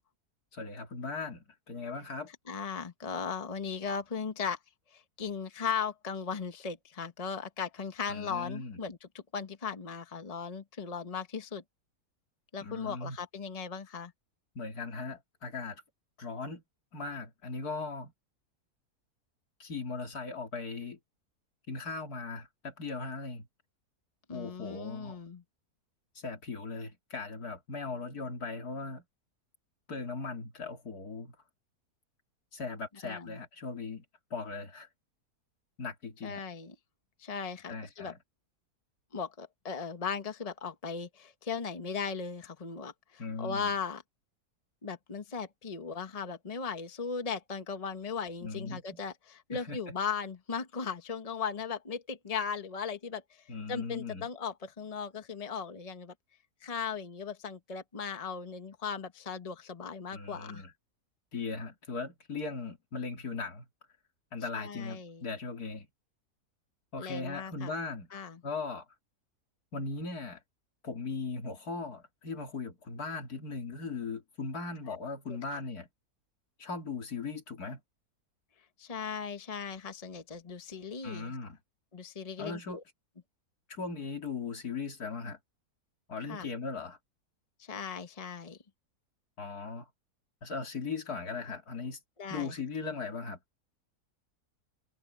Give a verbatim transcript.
สวัสดีครับคุณบ้าน เป็นยังไงบ้างครับ? อา ก็วันนี้ก็เพิ่งจะกินข้าวกลางวันเสร็จค่ะ ก็อากาศค่อนข้าอืงร้อนเหม มือนทุก ๆ วันที่ผ่านมาค่ะ ร้อนถึงร้อนมากที่สุด แล้อืวคุณหมวกล่ะคม ะ เป็นยังไงบ้างคะ? เหมือนกันครับ อากาศร้อนมาก อันนี้ก็ ขี่มอเตอร์ไซค์ออกไปกินข้าวมาแป๊บเดียวเท่านั้นเอง โออื้โฮ ม แสบผิวเลย กะจะแบบไม่เอารถยนต์ไป เพราะว่าเปลืองน้ำมัน แต่ โอ้โฮ แสบแบบแสบเลยคอา รับช่วงนี้ บอกเลย หนักจใชร่ ิง ๆ ครับ ใช่ค่ใะ ก็คืชอ่ แบบ ๆ หมวก เอ่อ ๆ บ้านก็คือแบบออกไปเที่ยวไหนไม่ได้เลยค่ะคุณหมวก อืเพราะว่าม แบบมันแสบผิวอะค่ะ แบบไม่ไหว สู้แดดตอนกลางวันไม่ไหวจอืริง ๆ ค่ะ ก็ม จะเลือกอยู่บ้านมากกว่า ช่วงกลางวัน ถ้าแบบไม่ติดงาน หรือว่าอะไรที่แบบอืจำเป็นจะต้องม ออกไปข้างนอก ก็คือไม่ออกเลย อย่างแบบข้าว อย่างงี้ แบบสั่ง Grab มา เอาเน้นความแบบสะดวกสบายมอืากกว่ม า ดีอะครับ ถือว่าเลี่ยงมะเร็งผิวหนัง อันตใชรายจริงครับ แด่ ดช่วงนี้ โอเคครแรงมับ ากค่ะ คุณบ้าน ค่ะ ก็วันนี้เนี่ยผมมีหัวข้อที่มาคุยกับคุณบ้านนิดหนึ่ง ก็คือคุณบ้านคบ่ะ อกว่า คุณบเล้ยค้า่ะ นเนี่ยชอบดูซีรีส์ถูกไหม? ใช่ ใช่ค่ะ ส่วนใหญ่จะดูซีรีอืส์ม ค่ะ ดูซีรีสแล์วเล่นช่วง เกม ช่วงนี้ดูซีรีส์อะไรบ้างครับ? อ๋อ เลค่น่เกะ มด้วยเหรอ? ใช่ ๆ อ๋อ เอา ส เอาซีรีส์ก่อนก็ได้ครับ อันนี้ ส ได้ ดูซีรีส์เรื่องอะไรบ้างครับ?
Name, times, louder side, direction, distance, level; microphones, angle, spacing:
voice 1, 0.5-2.3 8.1-8.8 12.6-13.2 14.5-15.8 16.2-16.6 16.9-18.1 19.6-21.0 21.7-23.5 24.3-25.2 26.1-29.0 29.9-31.3 32.5-34.0 34.3-34.9 35.8-36.4 37.7-38.2 43.2-43.7 48.4-49.0 49.7-49.8 53.5-54.3 60.1-60.7 61.3-63.7 64.3-65.9 66.9-68.2 68.4-68.8 69.7-70.4 70.8-75.9 76.6-77.8 81.0-81.6 82.4-82.8 83.7-85.4 86.1-87.0 89.4-89.9 90.4-92.0 92.3-93.4, left 4 dB, 70° left, 3.2 m, -38 dB
voice 2, 2.3-4.6 4.9-11.6 12.5-14.1 24.3-25.4 33.0-33.4 36.2-36.8 37.2-38.1 39.1-44.0 44.8-56.1 56.6-60.6 64.5-65.3 67.0-67.8 68.1-68.4 74.9-75.0 75.3-75.6 78.8-81.3 81.9-82.8 86.3-86.5 87.6-88.6 92.2-92.6, left 6 dB, 25° left, 1.3 m, -37 dB
omnidirectional pair, 1.7 m